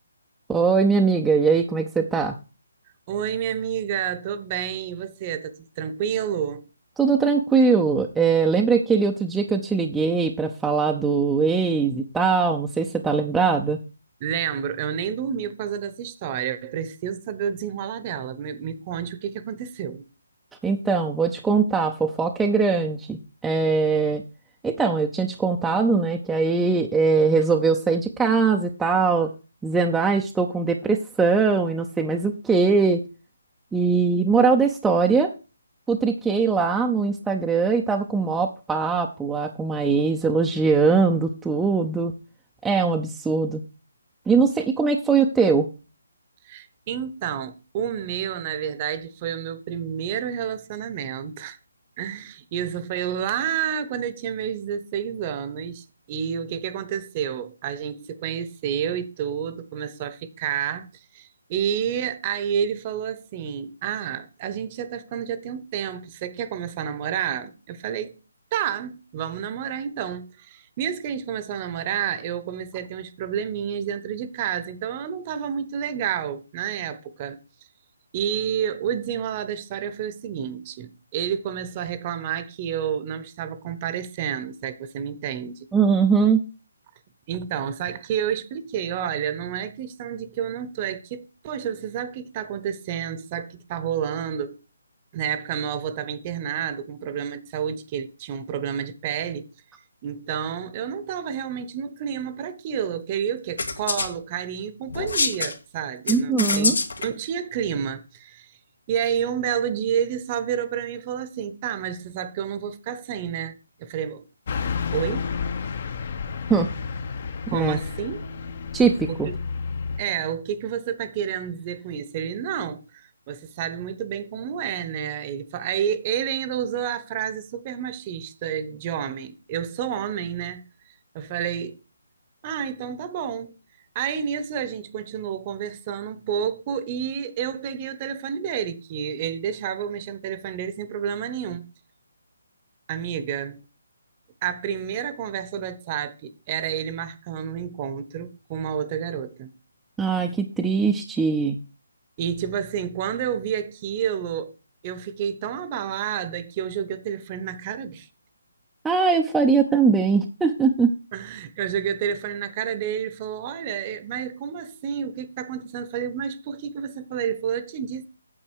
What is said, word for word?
Oi, minha amiga, e aí, como é que você tá? Oi, minha amiga, tô bem. E você, tá tudo tranquilo? Tudo tranquilo. É, lembra aquele outro dia que eu te liguei para falar do ex e tal? Não sei se você tá lembrada. Lembro, eu nem dormi por causa dessa história. Eu preciso saber o desenrolar dela. Me, me conte o que que aconteceu. Então, vou te contar, a fofoca é grande. É, Então, eu tinha te contado, né, que aí é, resolveu sair de casa e tal, dizendo, ah, estou com depressão e não sei mais o quê. E moral da história, futriquei lá no Instagram e tava com o maior papo lá com uma ex, elogiando tudo. É um absurdo. E não sei, e como é que foi o teu? Então, o meu, na verdade, foi o meu primeiro relacionamento. Isso foi lá quando eu tinha meus dezesseis anos. E o que que aconteceu? A gente se conheceu e tudo, começou a ficar. E aí ele falou assim: Ah, a gente já tá ficando já tem um tempo. Você quer começar a namorar? Eu falei: Tá, vamos namorar então. Nisso que a gente começou a namorar, eu comecei a ter uns probleminhas dentro de casa. Então eu não tava muito legal na época. E o desenrolar da história foi o seguinte: ele começou a reclamar que eu não estava comparecendo, se é que você me entende. Uhum. Então, só que eu expliquei, olha, não é questão de que eu não tô, é que, poxa, você sabe o que que tá acontecendo, você sabe o que que tá rolando. Na época, meu avô estava internado com um problema de saúde, que ele tinha um problema de pele. Então, eu não estava realmente no clima para aquilo. Eu queria o quê? Colo, carinho e companhia, sabe? Não, tem, Uhum. não tinha clima. E aí, um belo dia, ele só virou para mim e falou assim: Tá, mas você sabe que eu não vou ficar sem, né? Eu falei: Oi? Hum. Como É, assim? O típico. que, é, o que que você está querendo dizer com isso? Ele, não, você sabe muito bem como é, né? Ele, fa- aí ele ainda usou a frase super machista de homem. Eu sou homem, né? Eu falei, ah, então tá bom. Aí nisso a gente continuou conversando um pouco e eu peguei o telefone dele, que ele deixava eu mexer no telefone dele sem problema nenhum. Amiga, a primeira conversa do WhatsApp era ele marcando um encontro com uma outra garota. Ai, que triste. E, tipo assim, quando eu vi aquilo, eu fiquei tão abalada que eu joguei o telefone na cara dele. Ah, eu faria também. Eu joguei o telefone na cara dele, ele falou, olha, eh, mas como assim? O que que tá acontecendo? Eu falei, mas por que que você falou? Ele falou, eu te disse.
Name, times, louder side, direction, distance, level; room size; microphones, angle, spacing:
voice 1, 0.5-2.3 7.0-13.8 20.6-24.2 24.6-29.3 29.6-33.0 33.7-35.3 35.9-42.1 42.6-43.6 44.3-45.7 85.7-86.4 106.1-106.7 116.5-116.7 117.5-117.8 118.7-119.3 150.0-151.6 158.8-161.0, right 5 dB, 5° right, 0.6 m, -21 dB
voice 2, 3.1-6.6 14.2-20.0 46.4-51.6 52.0-60.9 61.1-68.2 68.5-77.4 78.1-85.6 87.3-94.6 95.1-99.4 100.0-108.5 108.9-114.2 114.9-115.3 117.5-118.3 119.1-119.4 120.0-130.6 131.1-131.8 132.4-133.5 133.9-141.6 142.9-143.6 144.4-149.5 152.2-154.5 154.8-158.1 161.1-168.1, right 8 dB, 25° right, 1.0 m, -29 dB
sound 1, 103.6-104.1 104.9-105.5 106.1-107.1, left 4 dB, 80° left, 2.0 m, -25 dB
Car passing by / Truck, 114.5-120.0, left 5 dB, 50° left, 1.1 m, -31 dB
8.9 x 7.2 x 4.7 m
hypercardioid pair, 160°, 0 cm